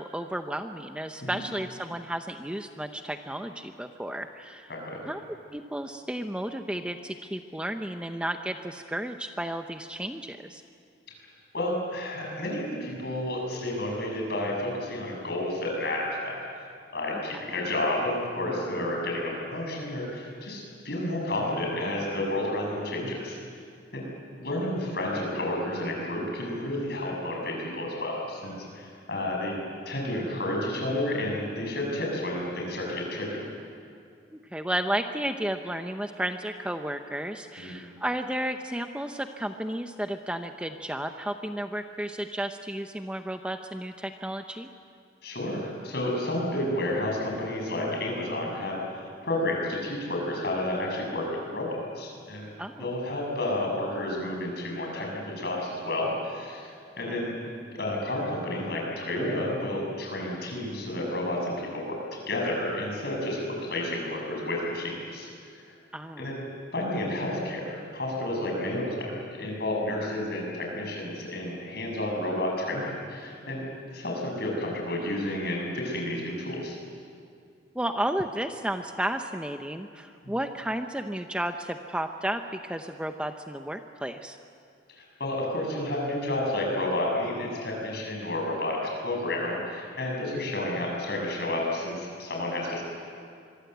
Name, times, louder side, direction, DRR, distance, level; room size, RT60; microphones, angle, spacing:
voice 1, 0.0-4.7 5.1-10.6 34.3-44.7 52.6-52.9 57.1-57.2 65.9-66.3 77.7-84.4, right 1 dB, 5° right, 6 dB, 0.7 m, -33 dB
voice 2, 4.7-5.0 11.5-16.4 16.9-23.4 23.9-24.0 24.4-29.6 29.9-33.5 37.6-37.7 45.2-48.8 49.2-52.5 52.8-57.4 57.7-62.0 62.3-65.3 66.2-66.4 66.7-73.6 73.9-76.8 80.2-80.3 84.9-92.8, left 1 dB, 60° left, -1 dB, 7.3 m, -31 dB
25.5 x 22.5 x 8.1 m, 2.3 s
head